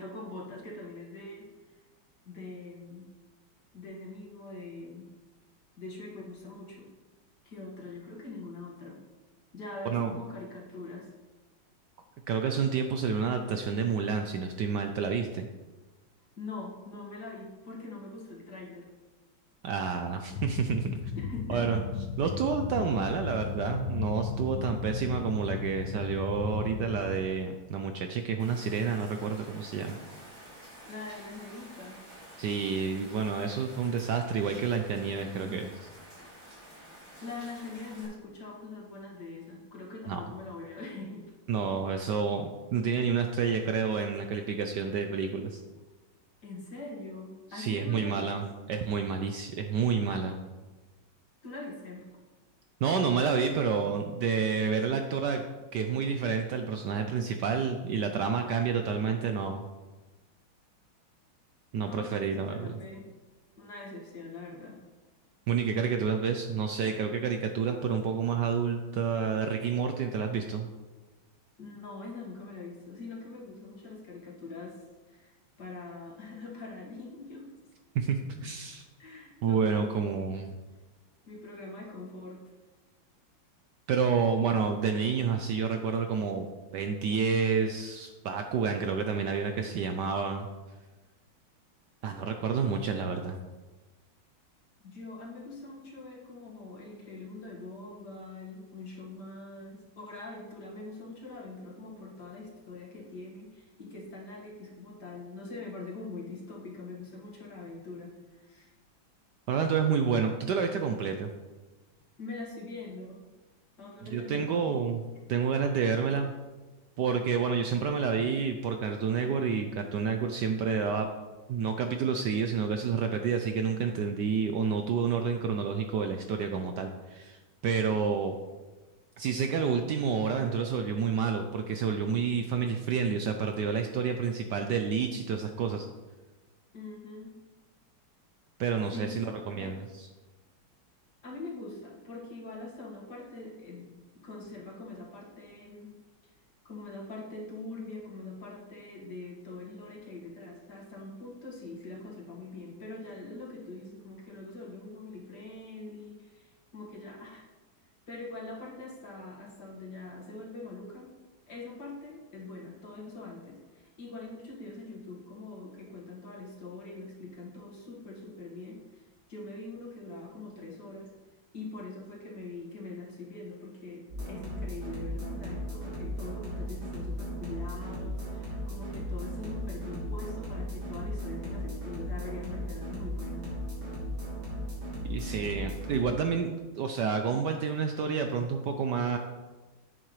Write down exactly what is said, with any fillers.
con botas, que también es de, de, de ese mismo, de, de Shrek, me gusta mucho. ¿Qué otra? Yo creo que ninguna otra. Ya ver así como Bueno, caricaturas. creo que hace un tiempo salió una adaptación de Mulan, si no estoy mal, ¿te la viste? No, no me la vi porque no me gustó el tráiler. Ah, bueno, no estuvo tan mala, la verdad. No estuvo tan pésima como la que salió ahorita, la de la muchacha que es una sirena, no recuerdo cómo se llama. La de la sirenita. Sí, bueno, eso fue un desastre, igual que Blancanieves, creo que es. La de la sirenita no he escuchado cosas buenas de esa. Creo que tampoco me la No, voy a ver. no, eso no tiene ni una estrella, creo, en la calificación de películas. ¿En serio? ¿Así Sí, de es muy mala es? mala, es muy malísima, es muy mala. ¿Tú la viste? No, no me la vi, pero de ver a la actora que es muy diferente al personaje principal y la trama cambia totalmente, no, no No, sí, preferí, la esa verdad. fue una decepción, la verdad. Moni, ¿qué caricaturas ves? No sé, creo que caricaturas, pero un poco más adulta, de Ricky Morty, ¿te las has visto? No, esa nunca me la he visto, sino que me gustan mucho las caricaturas para, para niños. Son Bueno, como mi, como... mi programa de confort. Pero bueno, de niños así yo recuerdo como Ben diez, Bakugan, creo que también había una que se llamaba... Ah, no recuerdo muchas, la verdad. Yo, a mí me gusta mucho ver como El Increíble Mundo de Gumball, Un Show Más, Hora de Aventura. Me gusta mucho la aventura como por toda la historia que tiene y que es tan larga y que es como tan, no sé, me parece como muy distópica. Me gusta mucho la aventura. Ahora entonces es muy bueno. ¿Tú te la viste completa? Me la estoy viendo, aún no la he Yo terminado. tengo, tengo ganas de vérmela porque, bueno, yo siempre me la vi por Cartoon Network y Cartoon Network siempre daba no capítulos seguidos, sino que se los repetía, así que nunca entendí o no tuve un orden cronológico de la historia como tal. Pero sí sé que a lo último Hora de Aventura se volvió muy malo porque se volvió muy family friendly, o sea, perdió la historia principal de Bleach y todas esas cosas. Ujú. Pero no sé si lo Sí, recomiendas. a mí me gusta, porque igual hasta una parte eh, conserva como esa parte, como esa parte turbia, como esa parte de todo el lore que hay detrás. Hasta un punto sí, sí la conserva muy bien, pero ya es lo que tú dices, como que luego se vuelve muy family friendly, como que ya, ah. Pero igual la parte hasta, hasta donde ya se vuelve maluca, esa parte es buena, todo eso antes. Igual hay muchos videos en YouTube como que cuentan toda la historia y lo explican todo súper, súper bien. Yo me vi uno que duraba como tres horas y por eso fue que me vi, que me la estoy viendo, porque es increíble, de verdad. O sea, como que todos los detalles están súper cuidados, como que todo está súper bien puesto para que toda la historia tenga sentido. O sea, deberías verla, es muy buena. Y sí, igual también, o sea, Gumball tiene una historia de pronto un poco más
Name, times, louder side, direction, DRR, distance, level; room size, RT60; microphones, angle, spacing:
voice 1, 0.0-1.8 2.3-3.1 3.7-5.1 5.8-6.9 7.4-9.0 9.5-11.1 16.4-18.9 21.1-21.8 30.8-32.0 35.2-35.7 37.2-41.3 46.4-48.4 51.4-52.1 61.7-63.1 63.6-64.8 71.6-77.5 79.0-80.3 81.3-82.4 94.8-108.7 112.2-113.2 113.8-114.8 136.7-137.3 138.9-139.8 141.2-144.0 144.2-145.9 146.6-157.4 158.1-161.1 161.5-171.1 171.5-183.4, left 3 dB, 55° left, -2 dB, 2.3 m, -43 dB
voice 2, 9.9-10.2 12.3-15.5 19.6-20.9 21.5-21.8 22.2-30.0 32.4-35.7 40.1-40.2 41.5-45.6 47.5-50.4 52.8-55.4 55.7-59.7 61.7-62.8 65.5-70.7 77.9-78.8 79.4-80.5 83.9-86.5 86.7-90.5 92.0-93.4 109.5-111.3 114.1-116.3 117.0-121.1 121.5-127.4 127.6-128.3 129.2-135.9 138.6-139.8 185.1-189.2, right 6 dB, 70° right, 5 dB, 1.1 m, -29 dB
sound 1, 20.3-27.2, left 7 dB, 70° left, 1.1 m, -35 dB
Rain, 28.4-38.0, equal, 50° right, 3.7 m, -50 dB
sound 2, 174.1-186.0, equal, 90° right, 3.8 m, -36 dB
10.5 x 8.8 x 3.2 m, 1.2 s
omnidirectional pair, 2.3 m